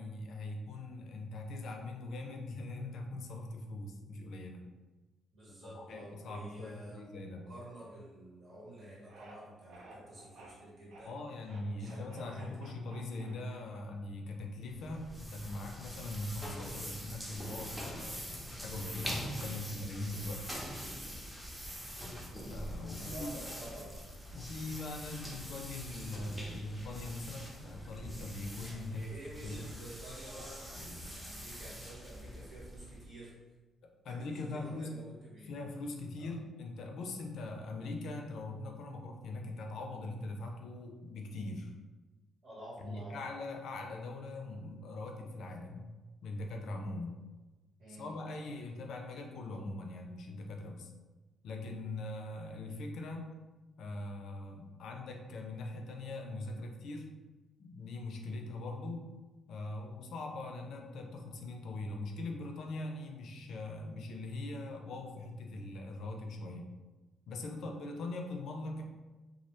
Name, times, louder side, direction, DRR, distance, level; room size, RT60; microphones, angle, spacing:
voice 1, 0.0-4.6 5.6-7.5 11.0-20.6 22.5-23.5 24.3-29.0 29.4-29.7 34.0-34.9 35.5-41.7 42.8-45.9 46.2-47.2 47.9-50.9 51.4-53.3 53.8-57.1 57.6-59.1 59.5-66.7 67.3-68.8, left 2 dB, 70° left, 2 dB, 0.4 m, -41 dB
voice 2, 5.3-11.2 11.7-12.5 18.5-18.8 22.9-24.1 28.9-33.3 34.1-35.6 36.2-36.3 42.4-43.2 47.8-48.1, right 1 dB, 60° right, -7 dB, 1.0 m, -50 dB
sound 1, 9.1-9.4 9.7-10.5 10.9-11.1 11.4-14.0, right 2 dB, 80° right, 0.4 m, -54 dB
tafel putzen, 14.7-33.1, equal, 5° right, 0.5 m, -44 dB
2.3 x 2.0 x 2.9 m, 1.2 s
cardioid pair, 90°, 0 cm